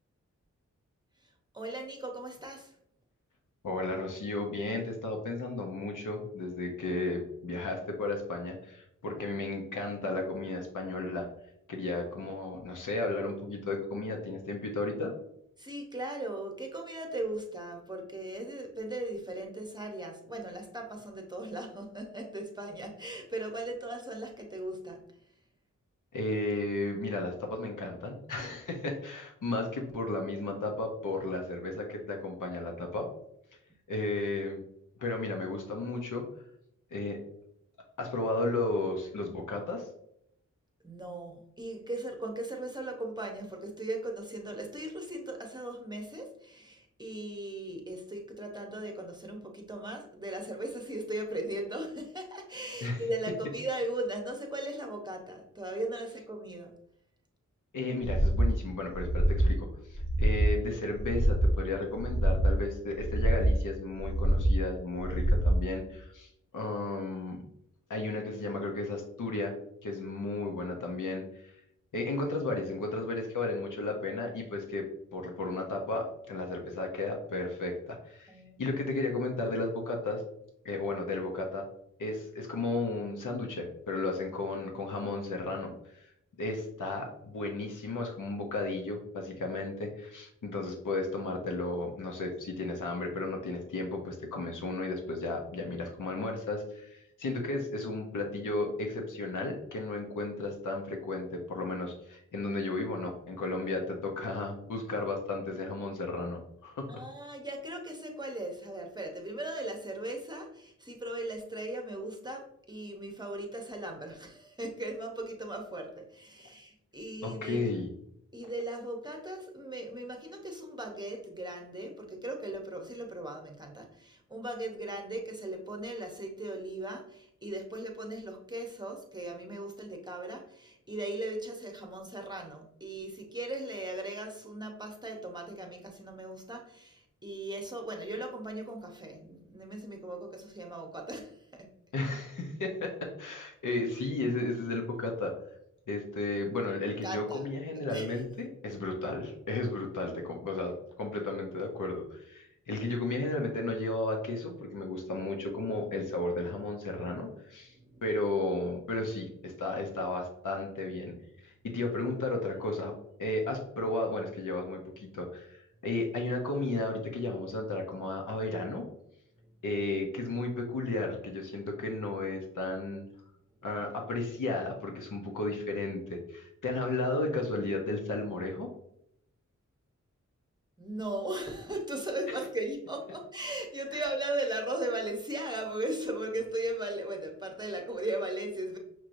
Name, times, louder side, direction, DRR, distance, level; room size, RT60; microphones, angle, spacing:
voice 1, 1.5-2.8 15.6-25.0 40.8-56.7 78.3-78.6 106.9-117.7 118.3-141.7 147.0-147.4 147.9-148.1 157.8-158.0 180.8-188.8, right 1 dB, 15° right, 1 dB, 0.8 m, -38 dB
voice 2, 3.6-11.3 11.7-15.1 26.1-33.1 33.9-34.6 35.0-36.2 36.9-37.2 38.0-39.9 52.8-53.0 57.7-67.5 67.9-69.6 69.8-71.5 71.9-78.3 78.6-80.2 80.6-81.7 82.0-86.1 86.4-107.0 117.2-117.9 141.9-145.3 145.9-157.7 158.0-161.1 161.4-162.9 163.2-168.8 169.6-173.1 173.6-178.7 183.9-184.0, left 2 dB, 85° left, 2 dB, 0.8 m, -34 dB
sound 1, 58.0-58.5 58.9-59.5 59.9-60.5 60.9-61.5 61.9-62.5 63.0-63.6 64.0-64.6 65.0-65.6, right 1 dB, 45° left, 0.9 m, -25 dB
6.0 x 3.0 x 2.6 m, 0.74 s
wide cardioid pair, 90°, 30 cm